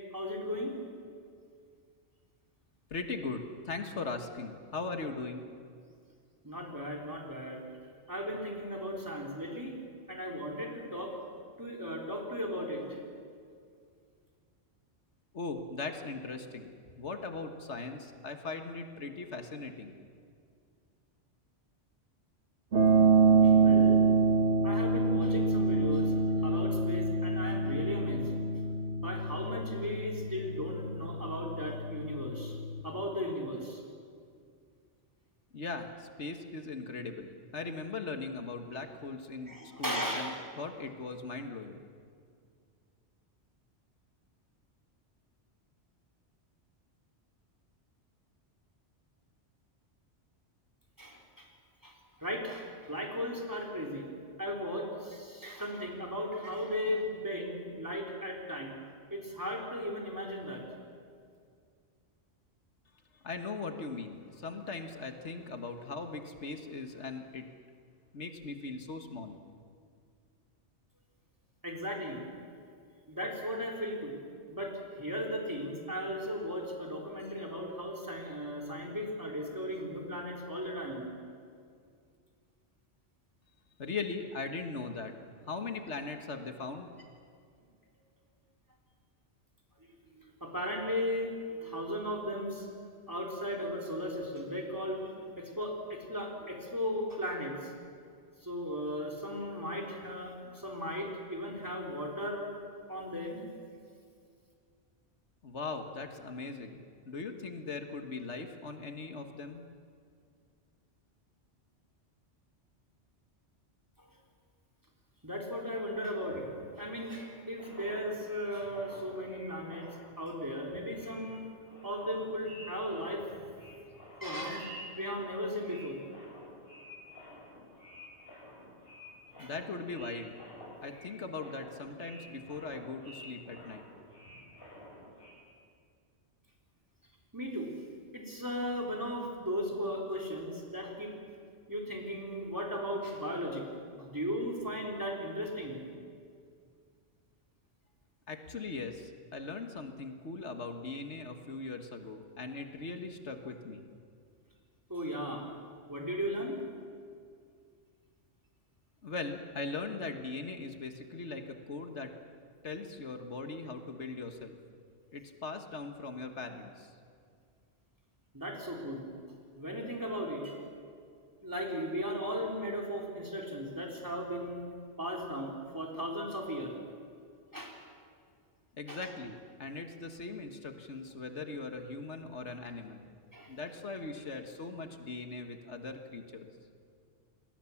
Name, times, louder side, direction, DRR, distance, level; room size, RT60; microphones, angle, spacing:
voice 1, 0.1-0.7 6.4-7.6 8.1-9.7 10.1-11.1 11.6-13.0 23.4-24.0 24.6-28.3 28.9-32.6 32.8-33.8 39.5-40.4 51.0-51.5 51.8-54.1 54.4-58.7 59.1-60.6 71.6-72.2 73.1-74.1 74.5-81.0 90.1-92.7 93.1-97.7 98.4-102.5 102.9-103.4 114.0-114.1 115.2-116.4 116.8-119.9 120.2-121.5 121.8-123.5 124.2-126.0 129.4-129.5 137.3-137.7 138.1-141.1 141.7-143.6 143.9-145.8 154.9-155.4 155.9-156.6 168.3-169.1 169.6-170.6 171.4-174.6 175.0-176.8 177.5-177.8 178.9-179.0 183.3-183.5, equal, 15° right, 0 dB, 3.8 m, -36 dB
voice 2, 2.9-5.5 15.3-20.0 35.5-41.8 63.2-67.5 68.1-69.4 83.8-85.1 85.5-86.9 105.4-106.8 107.1-109.6 129.4-130.4 130.8-133.8 148.3-153.9 159.0-162.1 162.6-164.6 165.1-166.9 178.8-183.1 183.5-186.5, left 3 dB, 80° left, 6 dB, 1.8 m, -40 dB
sound 1, 22.7-32.8, right 4 dB, 80° right, 2.0 m, -27 dB
sound 2, 116.3-120.3 120.6-135.3, left 1 dB, 55° left, 7.9 m, -51 dB
28.5 x 20.5 x 7.2 m, 2.2 s
omnidirectional pair, 1.2 m